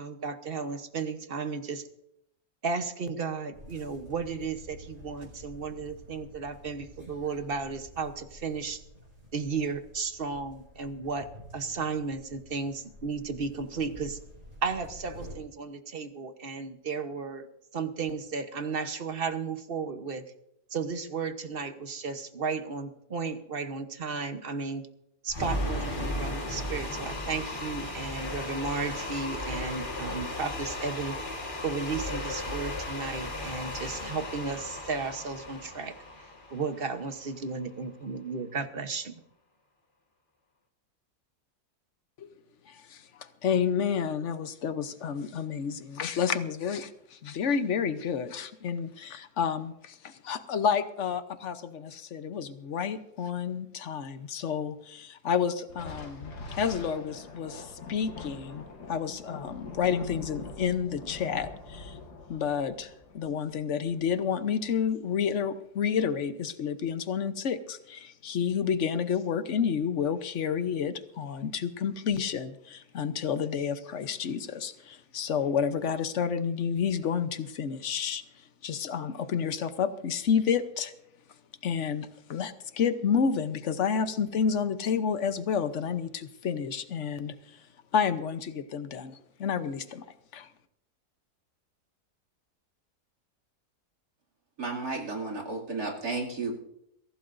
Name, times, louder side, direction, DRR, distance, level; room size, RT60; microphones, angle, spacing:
voice 1, 0.0-1.8 2.6-8.8 9.3-11.3 11.5-14.2 14.6-17.5 17.7-20.2 20.7-24.9 25.2-31.2 31.6-35.9 36.5-39.1, right 4 dB, 40° right, 8 dB, 1.1 m, -34 dB
sound 1, 3.5-15.4, equal, 25° right, 6.7 m, -50 dB
sound 2, 25.3-37.4, left 1 dB, 30° left, 1.7 m, -35 dB
voice 2, 42.7-62.0 62.3-78.2 78.6-80.9 81.6-87.3 87.9-90.0 90.3-90.5, left 7 dB, 55° left, 11 dB, 1.1 m, -30 dB
Thunder, 55.7-64.5, left 3 dB, 85° left, 2.3 m, -44 dB
voice 3, 94.6-96.5, right 3 dB, 70° right, -2 dB, 3.1 m, -33 dB
22.5 x 16.0 x 2.6 m, 0.80 s
omnidirectional pair, 1.7 m